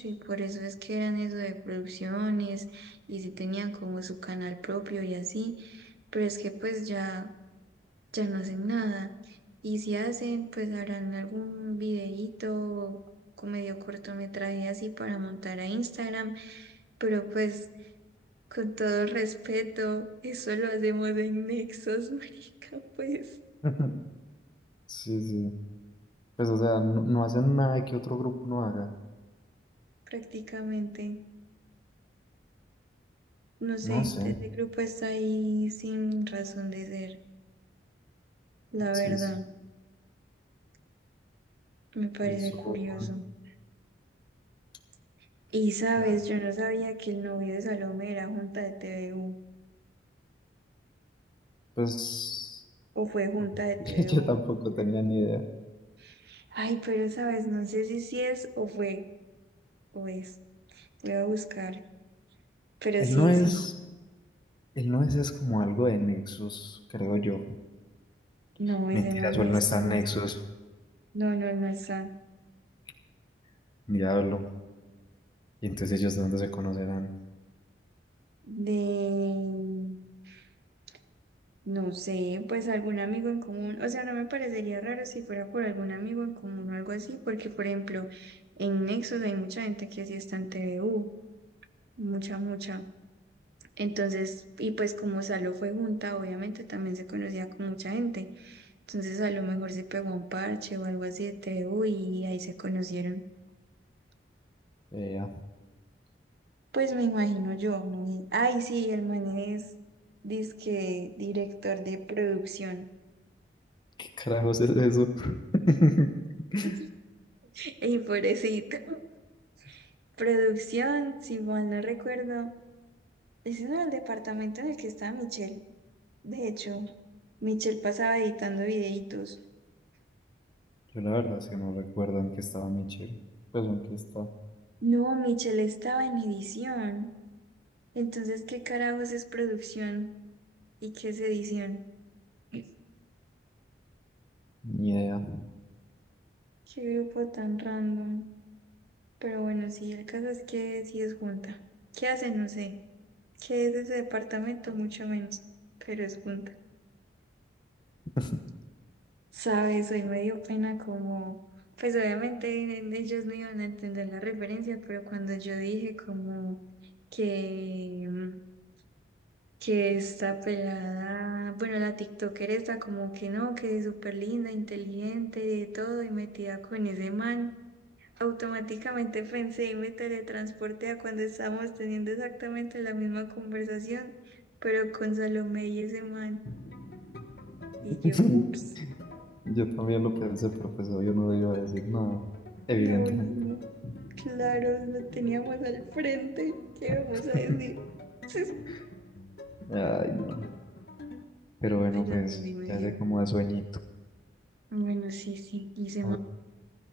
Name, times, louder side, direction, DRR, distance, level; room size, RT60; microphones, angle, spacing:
voice 1, 0.0-7.3 8.1-9.1 9.6-13.0 13.4-16.7 17.0-17.6 18.5-23.3 30.1-31.2 33.6-37.2 38.7-39.5 41.9-43.2 45.5-49.4 53.0-54.3 56.0-59.1 59.9-60.3 60.8-61.8 62.8-63.6 68.6-70.0 71.1-72.1 78.5-80.4 81.7-91.1 92.0-92.8 93.8-103.2 106.7-109.6 110.2-112.9 116.6-116.9 117.5-119.0 119.6-119.9 120.2-122.5 123.4-125.6 126.2-126.9 127.4-129.4 134.8-137.1 137.9-140.2 140.8-141.8 142.5-142.6 146.8-148.2 149.2-151.6 151.9-152.7 153.4-155.4 155.8-156.5 159.3-161.4 161.8-166.6 167.1-168.3 169.6-177.5 178.2-184.1 184.6-186.4 187.8-188.4 192.8-193.6 194.2-197.7 198.3-198.5 201.9-203.0 204.7-206.2, right 2 dB, 60° right, 11 dB, 0.7 m, -32 dB
voice 2, 23.6-24.0 24.9-25.5 26.4-28.9 33.8-34.3 38.9-39.3 42.3-42.4 42.6-43.1 51.8-52.6 53.8-55.4 63.0-63.7 64.8-67.4 68.9-70.4 73.9-74.5 75.6-77.1 104.9-105.3 114.0-116.1 116.5-116.8 130.9-133.2 133.5-134.3 144.6-145.5 158.2-158.4 187.9-188.4 188.8-188.9 189.4-192.2 192.7-193.3 197.3-197.6 199.7-200.5 201.6-202.4 202.7-203.6 206.0-206.2, left 1 dB, 25° left, 7 dB, 1.0 m, -28 dB
sound 1, 186.5-201.2, left 1 dB, 55° left, 1.2 m, -46 dB
16.0 x 15.0 x 4.7 m, 1.2 s
head